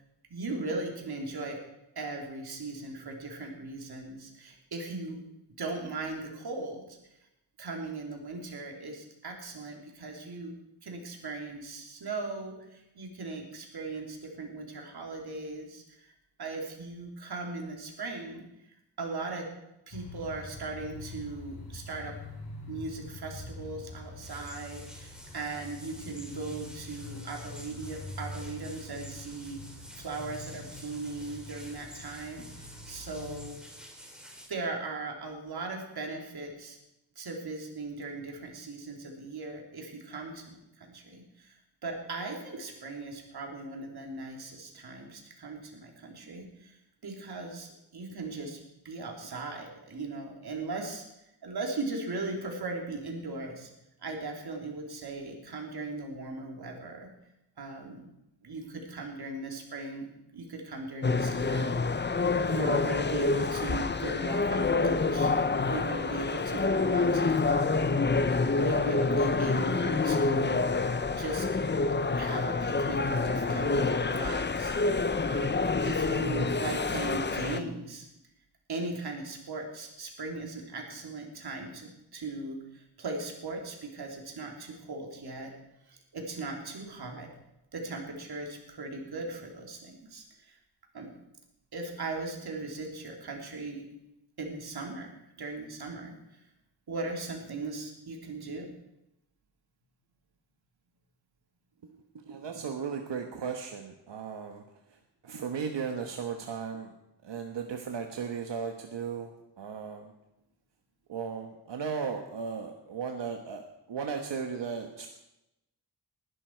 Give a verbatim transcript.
You really can enjoy every season for different reasons. If you don't mind the cold, coming in the winter is excellent because you can experience snow, you can experience different winter holidays. Uh, if you come in the spring, a lot of people are starting to start up music festivals outside, and you can go to arboretum- arboretums and see flowers that are blooming during that time. So there are a lot of benefits to visiting during different seasons of the year if you come to the country. But I think spring is probably one of the nicest times to come to my country because you can just be outside, you know, unless unless you just really prefer to be indoors. I definitely would say come during the warmer weather. Um, you could come during the spring, you could come during the summer, or if you're already able to get off on the beach, you may be able to go out to a little bit of to just have a picnic with your family. Games, any kind of sports, spring is an excellent time to, to play sports because it's not too cold yet, it's not too hot, the temperature is pretty good for those things. Um, if I was to visit your country in the summer, during the summer, what are some things you can do? Yeah, that's a really great question. Um, for me, during the summertime and the different activities I like to do, um, well, I know uh, one that uh, one activity that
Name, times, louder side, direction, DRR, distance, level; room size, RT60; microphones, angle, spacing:
voice 1, 0.3-1.6 1.9-5.2 5.6-7.0 7.6-10.5 10.8-16.1 16.4-18.4 19.0-19.5 19.9-22.2 22.7-29.6 29.9-33.6 34.5-36.8 37.1-46.8 47.0-48.6 48.8-51.0 51.4-53.7 54.0-57.1 57.6-58.1 58.4-60.1 60.3-61.7 62.5-65.4 65.6-70.9 71.2-71.5 72.1-78.1 78.7-85.5 85.9-87.3 87.7-90.6 90.9-91.1 91.7-93.9 94.4-96.4 96.9-98.7, right 3 dB, 65° right, 1 dB, 3.1 m, -38 dB
sound 1, 19.9-33.5, left 2 dB, 60° left, 3.1 m, -45 dB
sound 2, 24.2-34.5, equal, ahead, 2.9 m, -50 dB
sound 3, 61.0-77.6, left 3 dB, 25° left, 0.7 m, -27 dB
voice 2, 102.1-104.6 104.9-106.9 107.2-110.1 111.1-115.1, right 6 dB, 90° right, 4 dB, 1.4 m, -36 dB
20.0 x 11.5 x 4.6 m, 0.88 s
wide cardioid pair, 130°, 42 cm